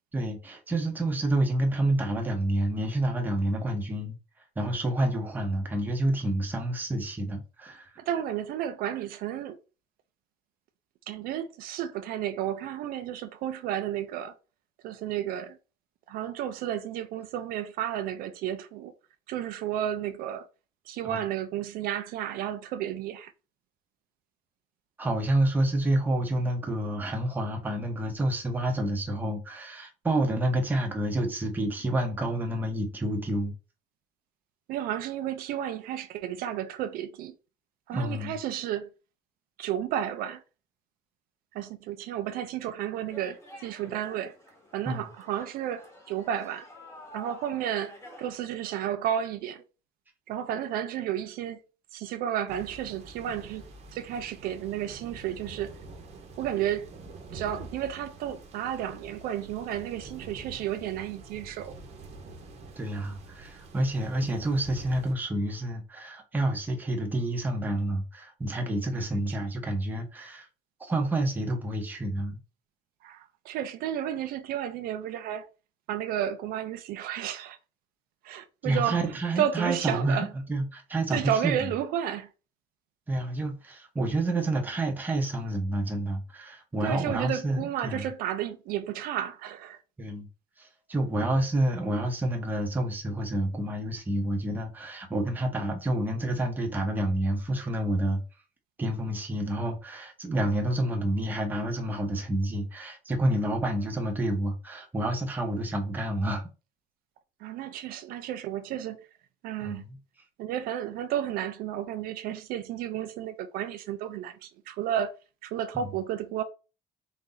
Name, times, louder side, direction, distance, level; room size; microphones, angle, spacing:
voice 1, 0.1-4.2 4.6-7.9 21.0-21.2 25.0-33.5 37.9-38.4 44.9-45.1 62.8-70.5 70.8-72.4 78.6-81.7 83.1-88.1 90.0-90.3 90.6-98.2 98.8-106.5 109.6-110.0, right 1 dB, 10° right, 0.8 m, -29 dB
voice 2, 8.1-9.6 11.1-14.4 14.8-15.6 16.1-18.9 19.3-20.5 20.9-23.3 34.7-37.3 37.9-38.9 39.6-40.4 41.5-44.4 44.7-46.7 47.1-49.6 50.3-51.6 51.9-53.6 53.9-55.7 56.4-56.9 57.3-61.7 73.0-75.5 75.9-77.6 78.2-79.0 79.4-80.3 81.1-82.3 86.8-89.8 107.4-109.0 109.4-109.8 110.4-115.1 115.4-116.4, right 10 dB, 65° right, 0.4 m, -32 dB
sound 1, 43.1-48.5, left 1 dB, 15° left, 1.1 m, -49 dB
sound 2, 52.5-65.1, right 2 dB, 40° right, 0.8 m, -46 dB
3.9 x 2.6 x 3.8 m
cardioid pair, 165°, 16 cm